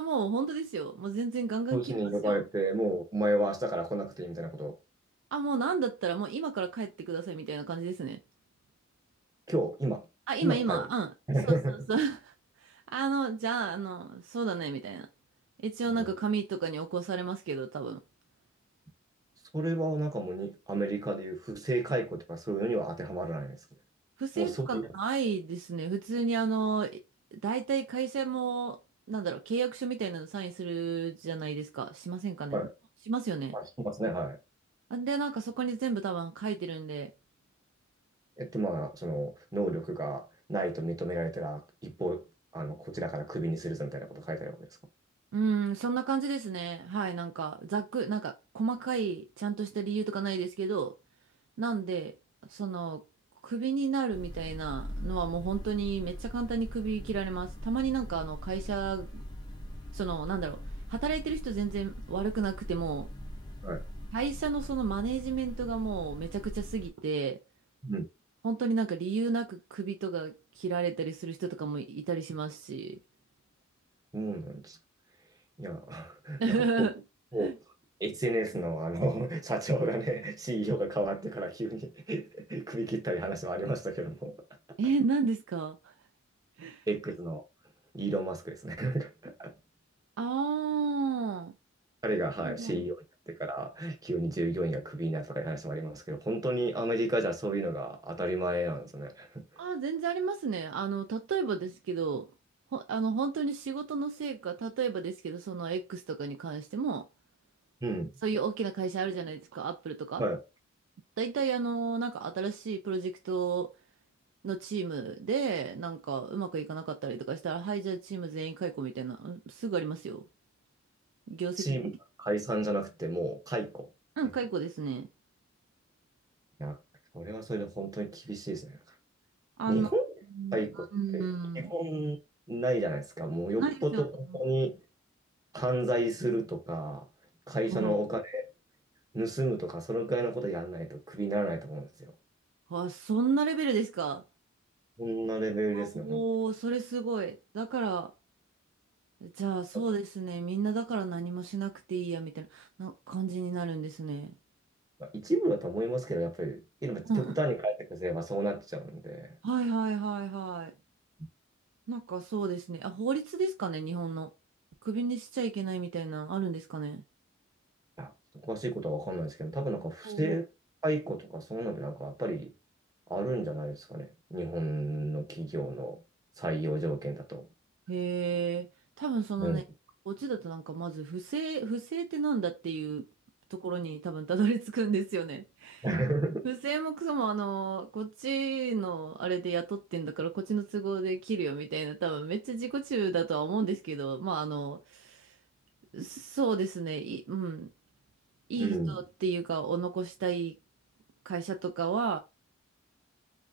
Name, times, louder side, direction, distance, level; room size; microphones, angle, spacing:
voice 1, 0.0-1.9 5.3-8.2 10.3-11.1 11.5-11.6 11.9-12.3 12.6-15.1 15.6-18.0 24.2-27.0 27.3-28.8 29.1-32.7 33.1-33.5 34.9-37.1 45.3-50.9 51.6-52.1 52.5-53.0 53.4-59.2 59.9-60.6 60.9-63.1 64.1-67.4 68.4-73.0 76.4-76.9 77.4-77.5 84.8-85.8 86.6-86.8 90.2-91.5 92.4-92.8 99.6-102.3 102.7-107.1 108.2-110.2 111.2-113.7 114.4-120.2 121.3-121.9 124.2-125.1 129.6-129.9 130.4-131.7 133.6-134.4 137.7-138.0 142.7-144.2 145.7-148.1 149.2-154.3 157.1-157.3 159.4-160.7 161.9-164.3 164.8-167.0 170.0-170.4 177.9-178.7 179.0-179.6 180.1-183.1 183.5-185.9 186.4-195.3 195.9-197.7 198.5-200.6 201.3-202.2, right 5 dB, 70° right, 0.3 m, -32 dB
voice 2, 1.7-4.7 9.5-10.1 10.4-10.8 11.3-11.7 15.9-16.1 19.5-23.6 24.4-24.8 32.5-32.7 33.5-34.4 38.4-42.2 42.5-44.7 63.6-63.8 67.8-68.0 74.1-74.8 75.6-76.6 77.3-77.5 78.0-84.3 86.9-87.4 87.9-89.5 92.0-99.4 107.8-108.1 110.2-110.4 121.6-121.9 122.2-123.9 126.6-126.8 127.1-128.8 129.7-130.1 130.5-130.7 131.1-131.3 131.5-132.2 132.5-134.8 135.5-137.1 137.5-138.4 139.1-142.1 145.0-146.2 155.0-159.4 168.0-168.1 168.4-170.5 170.8-172.5 173.1-176.0 176.4-177.5 179.4-179.6 185.8-186.4 198.6-199.0, right 1 dB, 20° right, 0.6 m, -32 dB
sound 1, 54.1-66.9, equal, 20° left, 0.5 m, -41 dB
3.5 x 3.1 x 2.4 m
head